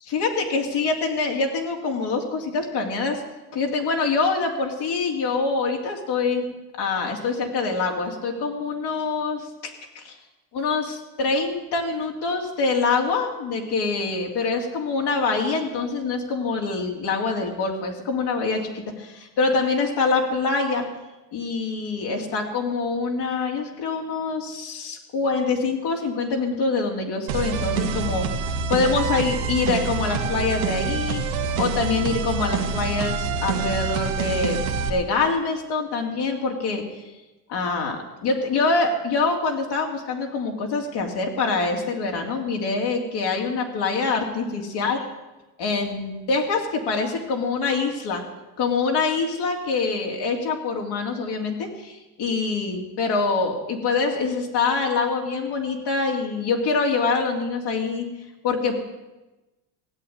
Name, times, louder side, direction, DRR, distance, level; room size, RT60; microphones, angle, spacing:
voice 1, 0.1-3.2 3.5-6.5 6.8-9.5 9.9-10.1 10.5-18.6 19.0-20.8 21.3-28.3 28.7-37.0 37.5-45.0 45.6-48.2 48.6-58.0 58.4-58.8, left 4 dB, 55° left, 1 dB, 3.2 m, -25 dB
sound 1, 27.3-34.9, right 5 dB, 70° right, 1.9 m, -26 dB
16.0 x 8.1 x 9.6 m, 1.1 s
supercardioid pair, 90°, 48 cm